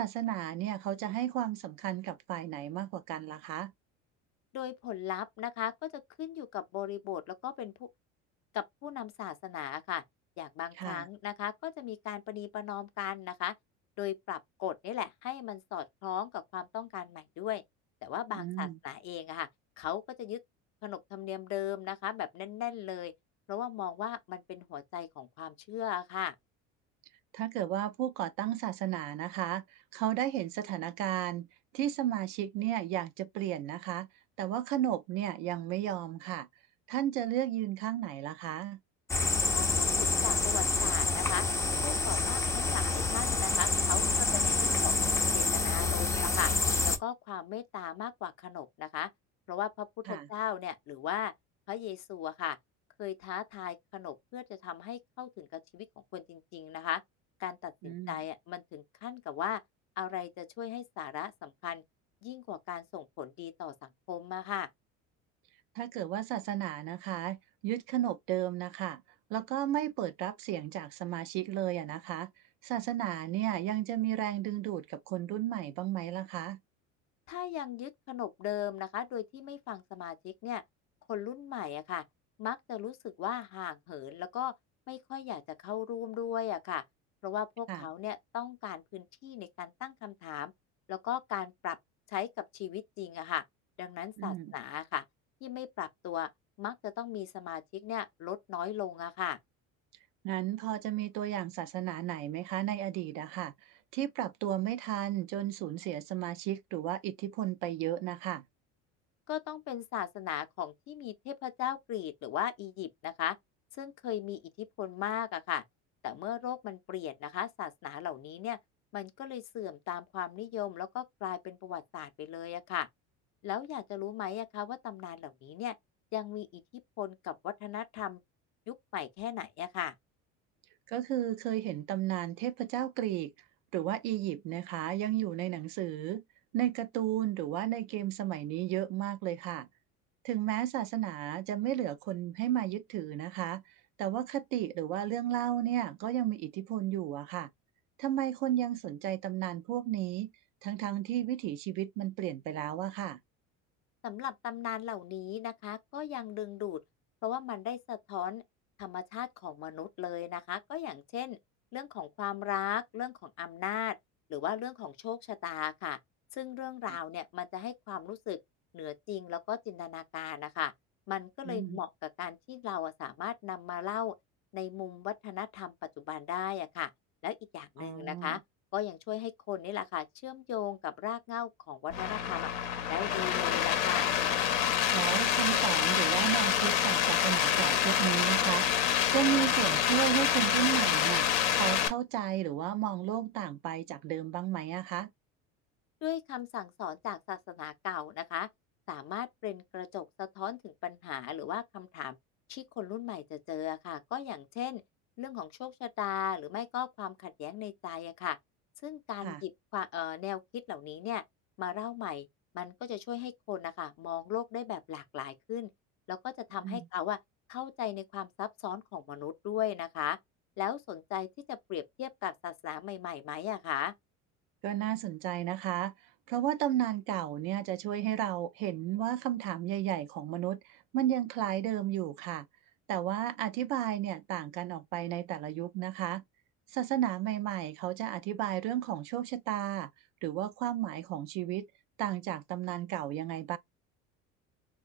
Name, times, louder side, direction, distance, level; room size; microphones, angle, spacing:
voice 1, 0.0-3.7 10.8-11.1 18.3-18.8 27.3-29.6 29.9-31.5 31.7-34.1 34.4-36.5 36.9-38.8 50.1-50.3 57.8-58.2 65.8-67.4 67.6-69.0 69.3-72.3 72.6-76.6 87.7-87.9 94.2-94.5 100.2-103.5 103.9-108.4 130.9-133.3 133.7-136.2 136.5-139.7 140.2-143.6 144.0-147.5 148.0-150.3 150.6-153.2 171.4-171.8 177.8-178.4 184.9-195.1 209.2-209.4 216.6-216.9 224.6-225.9 226.3-232.5 232.9-236.2 236.7-239.9 240.2-241.7 242.0-243.6, right 13 dB, 70° right, 0.5 m, -33 dB
voice 2, 4.5-5.9 6.2-7.7 8.5-10.0 10.4-13.5 14.0-17.6 18.0-19.5 19.8-20.4 20.8-23.1 23.5-26.3 39.5-41.5 41.8-45.0 45.3-46.5 46.8-49.1 49.5-51.3 51.7-52.6 53.0-55.5 55.7-55.8 56.1-57.0 57.4-59.6 60.0-61.8 62.2-64.7 77.3-80.6 81.1-82.0 82.4-84.5 84.9-86.8 87.2-90.5 90.9-91.8 92.1-93.4 93.8-95.0 95.4-96.3 96.6-99.4 109.3-113.4 113.8-115.6 116.0-118.6 118.9-122.9 123.4-125.7 126.1-126.6 127.0-128.2 128.7-129.9 154.0-156.8 157.2-158.4 158.8-161.4 161.7-164.0 164.3-166.0 166.3-168.4 168.7-170.7 171.1-174.1 174.5-176.9 177.2-178.4 178.7-182.5 182.9-184.1 196.0-198.5 198.9-202.2 202.5-204.8 205.2-208.4 208.8-211.2 211.6-212.3 212.5-215.7 216.1-217.2 217.5-220.2 220.6-223.9, left 11 dB, 50° left, 0.6 m, -37 dB
sound 1, 39.1-47.0, left 3 dB, 10° left, 0.4 m, -28 dB
sound 2, 181.9-191.9, left 10 dB, 90° left, 0.7 m, -27 dB
3.6 x 2.2 x 2.4 m
supercardioid pair, 105°, 34 cm